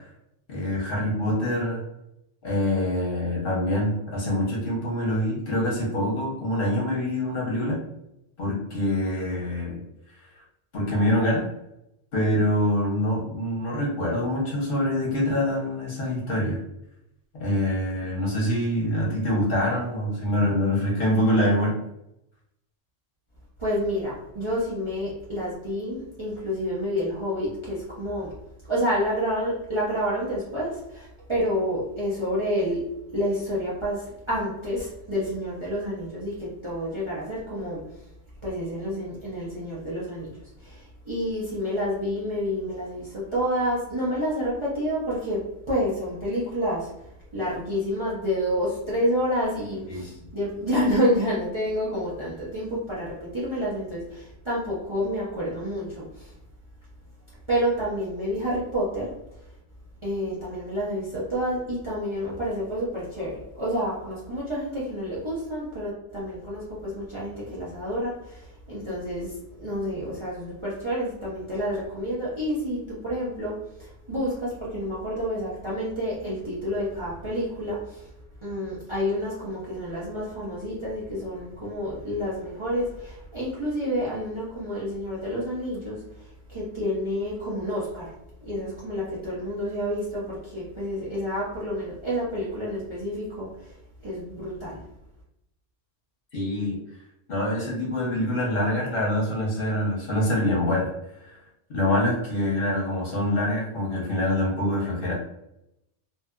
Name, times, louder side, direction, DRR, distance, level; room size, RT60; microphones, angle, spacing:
voice 1, 0.5-1.8 2.4-7.8 8.4-9.8 10.7-11.5 12.1-16.6 17.3-21.7 49.9-50.1 96.3-96.8 97.3-100.9 101.7-105.1, left 1 dB, 55° left, -5 dB, 1.0 m, -25 dB
voice 2, 23.6-28.3 28.7-32.8 33.1-37.8 38.4-40.3 40.6-45.4 45.7-46.9 47.3-56.3 57.5-59.1 60.0-78.1 78.4-88.1 88.4-93.7 94.0-94.8, equal, 30° right, -8 dB, 0.6 m, -29 dB
2.6 x 2.4 x 2.2 m, 0.84 s
omnidirectional pair, 1.2 m